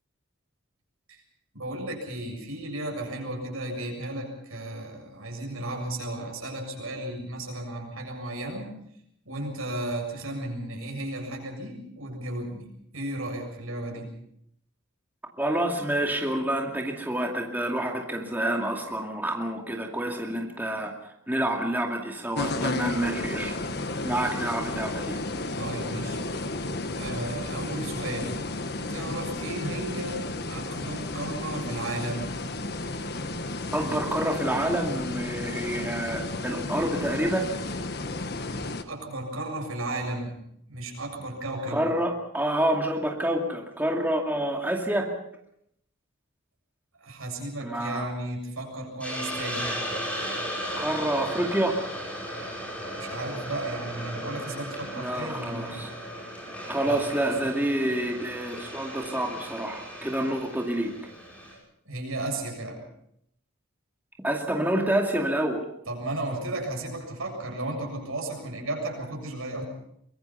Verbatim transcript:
بقول لك ايه، في لعبة حلوة كده جايبها لك. آه، عايزين نلعبها سوا. أسألك سؤال مثلا عن حاجة معينة، وانت تخمن ايه هي الحاجة دي وتجاوبني. ايه رأيك في اللعبة دي؟ خلاص ماشي والله، انت جيت في وقتك ده. الواحد كان زهقان اصلا ومخنوق كده. كويس اللي انت نلعب اللعبة دي سوا. تمام ماشي قشطة. معاك نلعب اللعبة دي. طيب ماشي. آه، أول سؤال، تعرف ايه هي أكبر قارة في العالم؟ اكبر قارة في العالم هي الارض تقريبا. أكبر قارة في العالم، مش أكبر كوكب. قارة اه مش اكبر كوكب. قارة آه اسيا. هسيبك مع يعني تفكر كويس تاني. قارة افريقيا. مش عارف بقى، يعني بقول لك اسأل تفكر لا فيها ولا لأ. خلاص. خلاص لا ده دي, دي السؤال ده صعب بصراحة. كده النقطة دي ليك. هي آسيا فعلا. اسيا؟ طب ما انا قلت اسيا من الاول. طب ما انا قلت لك هسيبك تفكر، لو انت كنت واثق من اجابتك ما كنتش غيرت.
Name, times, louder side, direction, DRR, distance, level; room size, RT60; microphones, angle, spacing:
voice 1, 1.5-8.7 9.3-14.1 25.6-26.2 27.0-28.4 28.9-32.3 38.8-40.3 40.7-41.8 47.0-49.7 52.9-55.8 56.8-57.1 57.4-57.5 61.9-62.8 65.9-69.6, right 1 dB, 85° right, 2 dB, 7.2 m, -34 dB
voice 2, 15.4-20.9 21.3-23.5 24.0-25.2 33.7-37.5 41.7-45.1 47.6-48.1 50.8-51.8 54.9-55.9 56.7-60.9 64.2-65.6, right 1 dB, 10° right, 1 dB, 2.4 m, -28 dB
sound 1, 22.3-38.8, left 2 dB, 50° left, 1.5 m, -33 dB
Hiss, 49.0-61.5, equal, 5° left, 6.7 m, -36 dB
24.0 x 22.0 x 5.8 m, 0.73 s
head